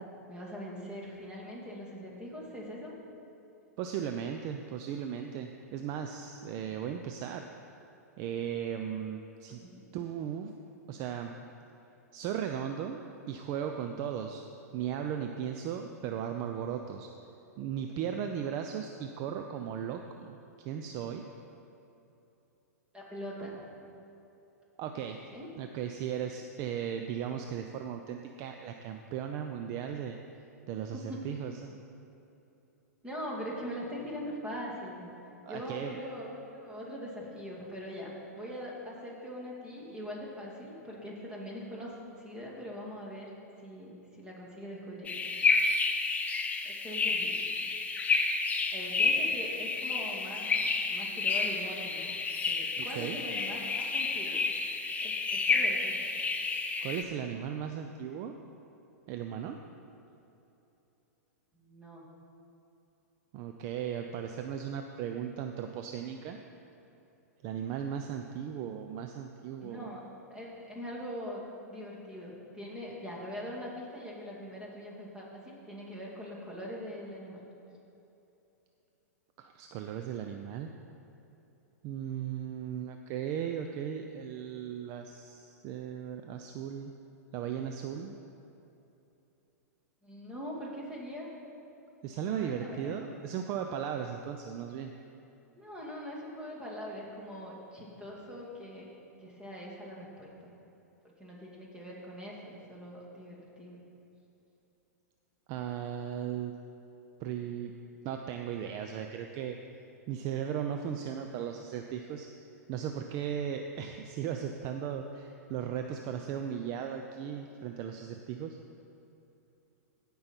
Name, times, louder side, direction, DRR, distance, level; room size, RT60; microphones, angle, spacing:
voice 1, 0.0-2.9 9.5-9.8 22.9-23.6 25.3-25.5 30.9-31.3 33.0-35.1 35.5-43.3 43.6-45.1 46.6-47.4 48.7-52.1 52.4-54.4 55.0-56.0 61.5-62.1 69.6-70.0 70.3-71.4 71.7-77.4 90.0-91.3 92.2-93.0 95.6-98.9 99.2-100.5 101.0-103.8, equal, 10° right, -4 dB, 2.3 m, -42 dB
voice 2, 3.8-7.5 8.2-9.6 9.9-10.5 10.9-11.3 12.1-14.4 14.7-17.1 17.6-20.4 20.6-21.2 24.8-25.2 25.6-30.2 30.7-31.5 35.4-36.0 52.8-53.2 56.8-58.3 59.1-59.6 63.3-66.4 67.4-69.9 79.4-80.7 81.8-86.9 87.3-88.1 92.0-94.9 105.5-106.5 107.2-107.7 108.0-109.6 110.1-118.6, right 8 dB, 40° right, 5 dB, 0.5 m, -37 dB
sound 1, 45.1-57.0, left 4 dB, 15° left, 0.7 m, -30 dB
16.0 x 5.5 x 4.4 m, 2.9 s
hypercardioid pair, 110°, 9 cm